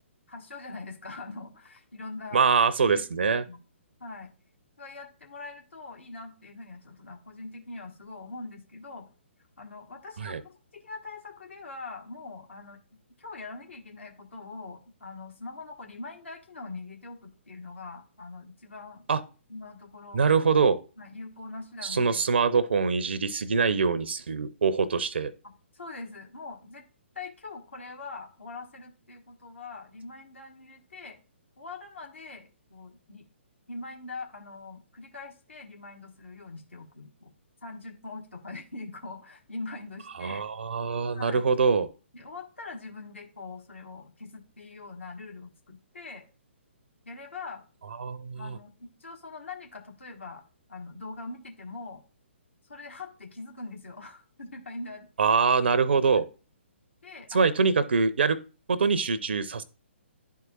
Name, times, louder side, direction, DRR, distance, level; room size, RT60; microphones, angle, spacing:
voice 1, 0.3-2.5 2.8-3.6 4.0-4.3 4.8-9.1 9.6-12.8 13.2-19.1 19.5-20.2 21.0-22.2 25.7-26.9 27.1-31.2 31.6-33.2 33.7-37.3 37.6-40.5 41.1-41.4 42.1-46.2 47.0-47.6 48.3-52.0 52.6-55.1 56.0-56.2 57.0-57.4, left 3 dB, 70° left, 2 dB, 1.4 m, -42 dB
voice 2, 2.3-3.4 10.2-10.4 19.1-19.2 20.1-20.8 21.8-25.3 40.2-41.9 48.0-48.6 55.2-56.2 57.3-58.4 58.7-59.6, right 5 dB, 60° right, 14 dB, 0.5 m, -24 dB
11.0 x 4.7 x 2.3 m, 0.35 s
figure-of-eight pair, 130°, 7 cm